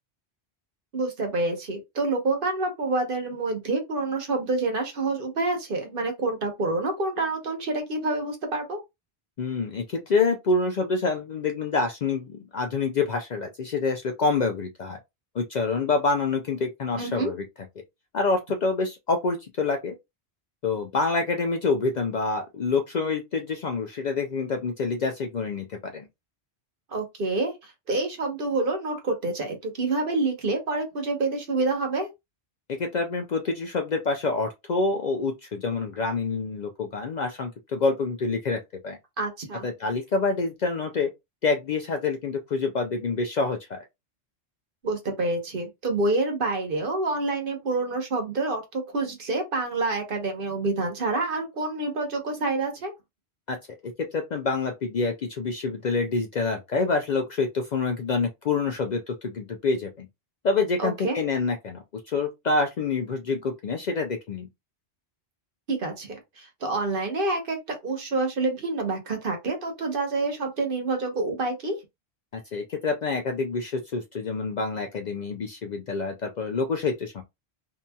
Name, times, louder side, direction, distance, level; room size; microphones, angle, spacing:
voice 1, 0.9-8.8 17.0-17.3 26.9-32.1 39.2-39.7 44.8-52.9 60.8-61.2 65.7-71.8, right 2 dB, 60° right, 1.1 m, -27 dB
voice 2, 9.4-15.0 15.3-17.4 18.1-20.0 20.6-26.1 32.7-39.0 39.6-41.1 41.4-43.8 53.5-53.6 54.1-60.1 60.4-61.8 62.1-64.5 72.3-77.2, left 4 dB, 55° left, 0.5 m, -27 dB
2.7 x 2.7 x 2.2 m
omnidirectional pair, 1.1 m